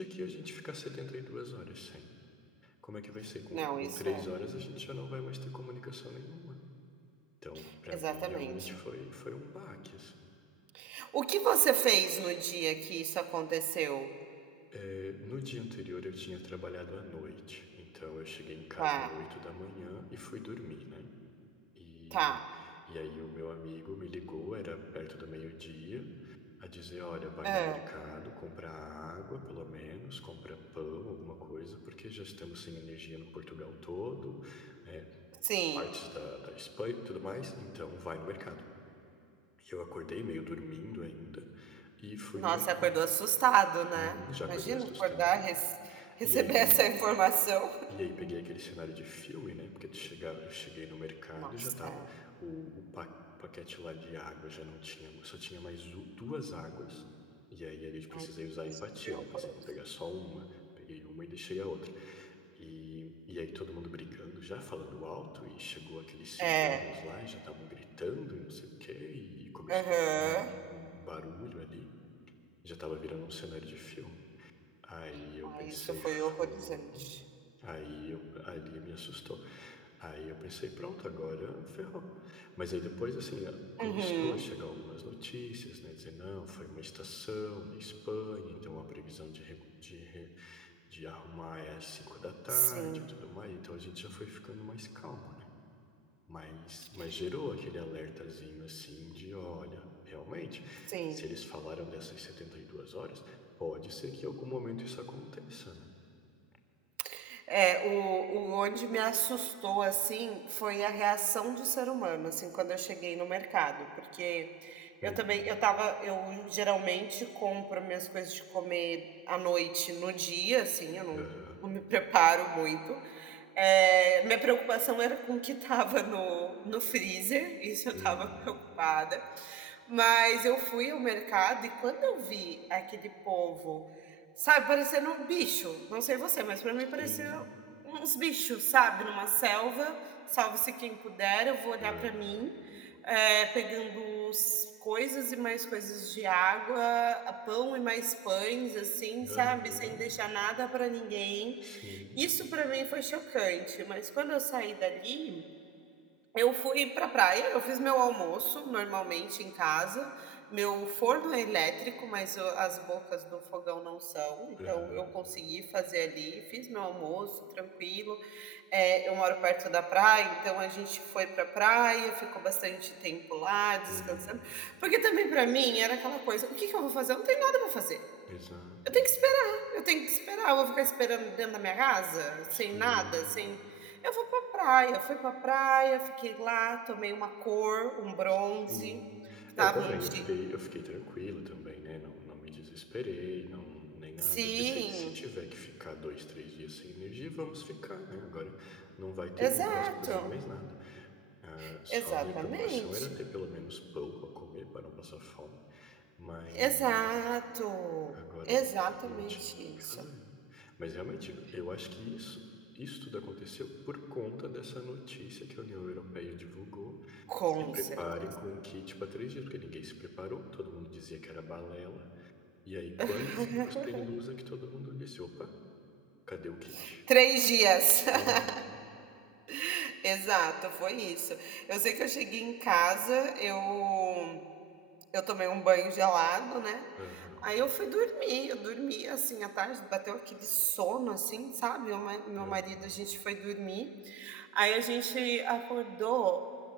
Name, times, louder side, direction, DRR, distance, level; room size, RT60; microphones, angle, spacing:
voice 1, 0.0-2.1 2.6-6.6 7.4-10.1 14.7-21.1 21.7-35.1 35.7-38.6 39.6-42.9 43.9-45.4 45.9-46.8 47.9-53.1 53.4-57.0 57.5-70.4 70.7-71.9 72.6-74.5 74.8-77.1 77.6-95.5 96.3-105.9 115.0-115.2 121.1-121.6 127.9-128.5 136.7-137.4 141.8-142.4 149.2-150.0 151.6-152.5 164.6-165.1 173.9-174.4 178.3-178.8 182.5-183.3 188.3-188.4 188.7-201.1 201.4-207.1 208.1-208.6 209.0-209.4 209.8-212.4 212.7-217.2 217.6-222.3 222.7-225.5 226.3-227.0 228.1-228.5 237.0-237.5 242.4-242.9, left 3 dB, 15° left, 7 dB, 3.3 m, -44 dB
voice 2, 3.5-3.9 7.9-8.6 10.7-14.1 18.8-19.1 22.1-22.5 27.4-27.8 35.4-35.8 42.4-44.2 44.5-45.6 46.2-47.9 51.4-51.5 51.8-52.0 58.1-58.3 59.1-59.2 66.4-66.8 69.7-70.5 75.4-77.2 83.8-84.4 92.8-93.0 100.9-101.2 107.0-121.3 121.6-133.8 134.4-137.4 137.8-155.4 156.3-178.0 178.9-189.0 189.6-189.9 194.2-195.1 199.4-200.3 201.6-203.1 206.5-208.2 208.5-210.1 217.3-217.8 223.0-224.0 226.8-228.5 229.5-234.4 235.1-236.9 237.4-246.4, right 11 dB, 40° right, 9 dB, 1.5 m, -31 dB
24.5 x 24.0 x 7.9 m, 2.6 s
hypercardioid pair, 115°, 4 cm